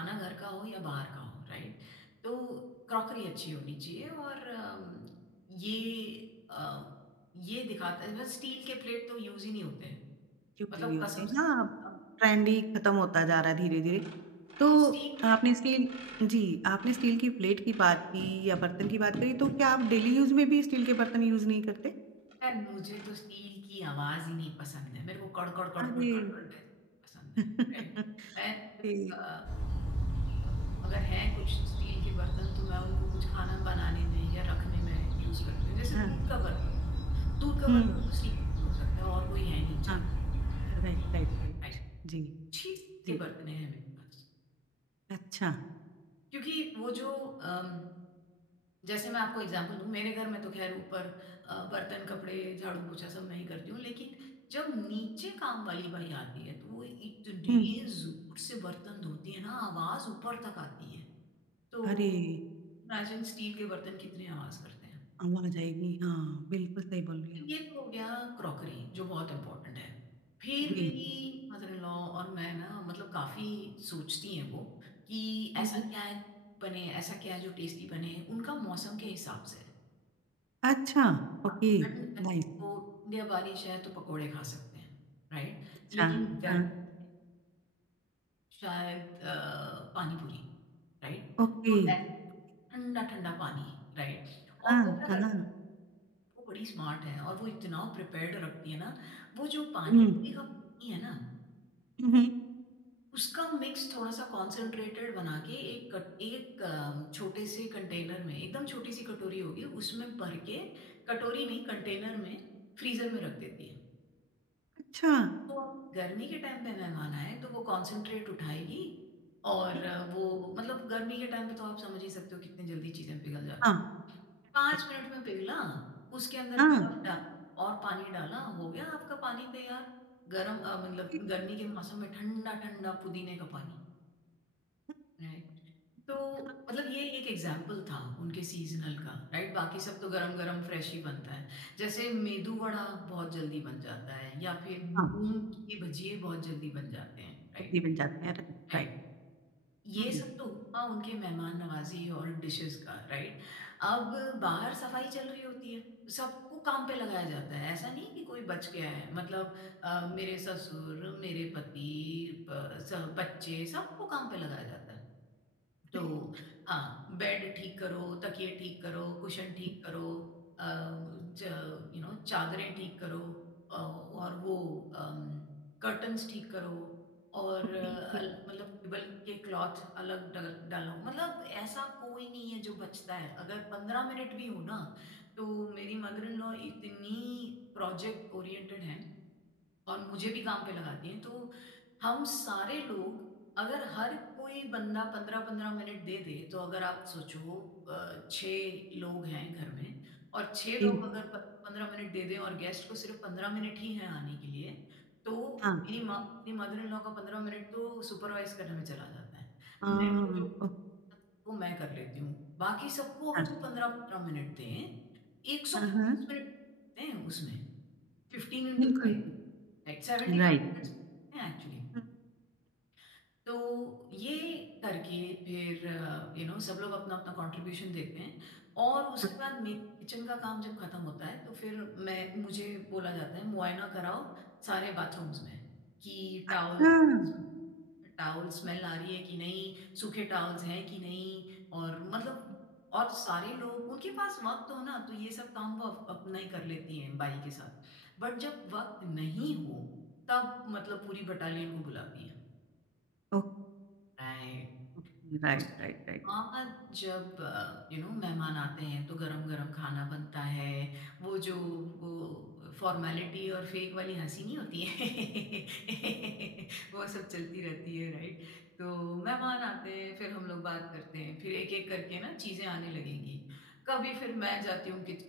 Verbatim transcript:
खाना घर का हो या बाहर का हो, राइट? तो क्रॉकरी अच्छी होनी चाहिए और अम, ये अ, ये दिखाता है बस स्टील के प्लेट तो यूज़ ही नहीं होते हैं, यूज़ मतलब नहीं होते कसम हैं। से। हाँ, अब ट्रेंड ही खत्म होता जा रहा है धीरे-धीरे। तो तो स्टील प्लेट आपने स्टील जी, आपने स्टील की प्लेट की बात की या बर्तन की बात करी, तो क्या आप डेली यूज़ में भी स्टील के बर्तन यूज़ नहीं करते? यार मुझे तो स्टील की आवाज़ ही नहीं पसंद है। मेरे को कड़-कड़, कड़-कड़, अरे! कड़-कड़ वैसे पसंद है, राइट? मैं सिर्फ़ जी, अ, अगर हैं कुछ स्टील के बर्तन तो मैं उनको कुछ खाना बनाने में या रखने में यूज़ करती हूँ। जैसे हाँ, दूध का बर्तन, दूध का हुँ, बर्तन तो स्टील का हो सकता है और कोई है नहीं हाँ, चाहिए, राइट, राइट, राइट। राइट? जी, अच्छी स्टील के जी, बर्तनें हैं मेरे पास। अच्छा, क्योंकि वो जो अम जैसे मैं आपको एग्ज़ाम्पल दूँ, मेरे घर में तो ख़ैर ऊपर अ, बर्तन, कपड़े, झाड़ू-पोछा सब मैं ही करती हूँ, लेकिन जब नीचे काम वाली बाई आती है, तो वो हुँ, इतने ज़ोर से बर्तन धोती है ना, आवाज़ ऊपर तक आती है। अरे! तो इमेजिन स्टील के बर्तन कितनी आवाज़ करते हैं। आवाज़ आएगी, हाँ, बिल्कुल सही बोल रही हैं आप। ये तो हो गया क्रॉकरी जो बहुत इम्पोर्टेंट है। फिर जी, मेरी मदर इन लॉ और मैं ना मतलब काफ़ी सोचती हैं वो कि हुँ, ऐसा हुँ, क्या है बने, ऐसा क्या है जो टेस्टी बने, उनका मौसम के हिसाब से है। अच्छा, ओके, ठंड है नाइस, तो ठंड या बारिश है तो पकोड़े खा सकते हैं, राइट? अच्छा, लेकिन हाँ, गर्मी में शायद अ, पानी पूरी, राइट? ओके, तो ऐसे ठंडा-ठंडा पानी, राइट? और हाँ, वो क्या करती हाँ, है, वो बड़ी स्मार्ट है और वो इतना प्रिपेयर्ड रखती है ना, वो जो पानी हुँ, पूरी का पानी है ना, हुँ, हुँ, उसका मिक्स थोड़ा-सा कॉन्सन्ट्रेटेड बना के एक कट एक अ, छोटे से कंटेनर में एकदम छोटी-सी कटोरी होगी, उसमें भर के कटोरी नहीं कंटेनर में फ्रीज़र में रख देती है। अच्छा, तो अब गर्मी के टाइम पे मेहमान आए तो वो कॉन्सन्ट्रेट उठाएगी और अ, वो मतलब गर्मी के टाइम पे तो आप समझ ही सकते हो कितनी जल्दी चीज़ें पिघल हाँ, जाती हैं। पाँच मिनट में पिघला, उसके अंदर हाँ, बर्फ डाला और पानी डाला, हो गया आपका पानी तैयार। गरम अ, मतलब ओके, गर्मी के मौसम में ठंडा-ठंडा पुदीने का पानी, राइट। तो मतलब ये एक एग्ज़ाम्पल था उनके सीज़नल का, राइट? बाकी सब तो गरम-गरम फ्रेश ही बनता है। जैसे मेदू वड़ा बहुत जल्दी बन जाता है या फिर हाँ, मूँग की भजिए बहुत जल्दी बन जाते हैं, राइट? जल्दी बन जाते हैं, राइट, राइट। राइट, ये हुँ, सब तो हुआ उनके मेहमान नवाज़ी और डिशेज़ का, राइट? अब बाहर सफाई चल रही होती है, सबको काम पे लगाया जाता है, ऐसा नहीं कि कोई बच गया है। मतलब अ, मेरे ससुर, मेरे पति, ब स बच्चे सबको काम पे लगाया जाता है। तो जी, हाँ, बेड ठीक करो, तकिए ठीक करो, कुशन ठीक करो, अ, ज यू नो चादरें ठीक करो, अ, और वो अम, कर्टन्स ठीक करो और ओके, अल मतलब टेबल के क्लॉथ अलग डल डालो। मतलब ऐसा कोई नहीं है जो बचता है। अगर पंद्रह मिनट भी हो ना, तो मेरी मदर इन लॉ इतनी प्रोजेक्ट ओरिएंटेड हैं और मुझे भी काम पे लगाती हैं, तो हम सारे लोग अगर हर कोई बंदा पंद्रह पंद्रह मिनट दे दे, तो अगर आप सोचो अ, छह लोग हैं घर में और छह जी, लोग अगर पंद्रह पंद्रह मिनट दे दें और गेस्ट को सिर्फ़ पंद्रह मिनट ही हैं आने के लिए, तो हाँ, मेरी माँ मेरी मदर इन लॉ का पंद्रह मिनट तो सुपरवाइज़ करने में चला जाता है। मेरे को जो हाँ, ओके, वो मैं कर लेती हूँ। बाकी सबको हाँ, अगर पंद्रह पंद्रह मिनट दें, हाँ, हाँ, एक सौ पच्चीस मिनट दें उसमें, फ़िफ़्टीन इंटू बिल्कुल, five right seventy five right, minutes हैं एक्चुअली। हुँ, तो ये करके फिर यू नो सब लोग अपना-अपना कंट्रीब्यूशन देते हैं और हाँ, उसके बाद मेरे किचन का काम जब खत्म होता है तो फिर मैं मुझे बोला जाता है मुआयना कराओ सारे बाथरूम्स में कि टॉवल अच्छा, टॉवल स्मेल आ रही है कि नहीं, सूखे टॉवल्स हैं कि नहीं और मतलब और सारे लोग उनके पास वक़्त हो ना तो ये सब काम वो अप अपना ही कर लेती हैं बाई के साथ। बट जब वक़्त नहीं हो तब मतलब पूरी बटालियन को बुलाती हैं। Okay, right. राइट, उसके राइट, राइट, बाद जब अ, यू नो मेहमान आते हैं तो गरम-गरम खाना बनता है। वो जो वो फ़ॉर्मेलिटी और फ़ेक वाली हँसी नहीं होती है वो सब चलती रहती है, राइट? तो मेहमान आते हैं, फिर हम लोग बात करते हैं, फिर एक-एक करके ना चीज़ें आने लगेंगी। कभी फिर मैं जाती हूँ किच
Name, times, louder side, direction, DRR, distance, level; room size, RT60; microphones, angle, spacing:
voice 1, 0.0-2.6 2.9-5.1 5.5-6.2 6.5-6.9 7.3-10.0 10.7-11.3 11.6-11.7 14.8-15.1 22.4-26.6 27.0-27.4 27.7-27.9 28.3-28.6 29.1-29.4 30.4-30.5 30.8-36.5 37.1-38.2 38.6-40.0 41.6-41.8 42.5-42.8 43.1-43.8 46.3-47.8 48.8-61.0 61.7-62.1 62.8-65.0 67.3-69.9 70.4-76.2 76.6-79.6 81.9-82.1 82.6-85.0 85.3-86.6 88.5-90.4 91.0-91.2 91.7-92.0 92.7-95.2 96.5-100.4 100.8-101.2 103.1-112.4 112.8-113.8 115.5-118.9 119.4-123.6 124.5-125.8 126.1-127.2 127.6-129.8 130.3-133.8 135.2-135.4 136.1-147.7 148.7-148.9 149.8-165.0 165.9-170.2 170.6-173.3 173.7-175.5 175.8-176.9 177.3-189.0 189.9-193.2 193.6-201.3 201.6-205.6 205.9-210.4 211.5-214.9 215.4-215.8 216.3-216.4 217.0-217.6 218.3-219.2 219.9-220.8 221.3-221.8 223.0-223.2 223.5-229.8 230.0-234.3 234.6-235.6 236.0-236.9 238.0-242.4 242.9-249.9 250.3-252.3 254.2-254.7 255.5-255.6 256.2-275.2, left 2 dB, 85° left, -1 dB, 1.9 m, -39 dB
voice 2, 10.6-11.7 12.2-14.0 14.6-14.9 15.2-15.9 16.2-21.9 25.8-26.3 27.4-28.3 28.8-29.1 35.9-36.2 37.7-37.9 39.9-40.0 40.8-41.5 42.0-42.3 43.1-43.2 45.1-45.6 57.5-57.7 61.8-62.4 65.2-67.5 70.7-70.9 75.6-75.8 80.6-81.9 82.2-82.4 86.0-86.2 86.5-86.6 91.4-91.9 94.6-95.4 99.9-100.1 102.0-102.3 114.9-115.3 123.6-123.8 126.6-126.9 145.0-145.1 147.6-148.3 148.7-148.9 150.0-150.2 169.7-169.8 177.8-178.0 200.8-201.0 205.6-205.8 209.8-210.7 213.3-213.5 215.7-216.2 218.8-219.1 220.3-220.6 221.9-222.0 236.8-237.3 253.3-253.4 255.2-256.2, right 4 dB, 80° right, 13 dB, 0.6 m, -28 dB
sound 1, 13.4-13.6 13.9-14.2 14.5-17.3 17.7-20.3 20.7-21.2 21.8-21.9 22.3-22.4 22.8-23.1, right 2 dB, 30° right, 1.6 m, -44 dB
sound 2, 29.4-41.5, equal, 60° left, 1.8 m, -32 dB
21.5 x 7.3 x 3.2 m, 1.5 s
head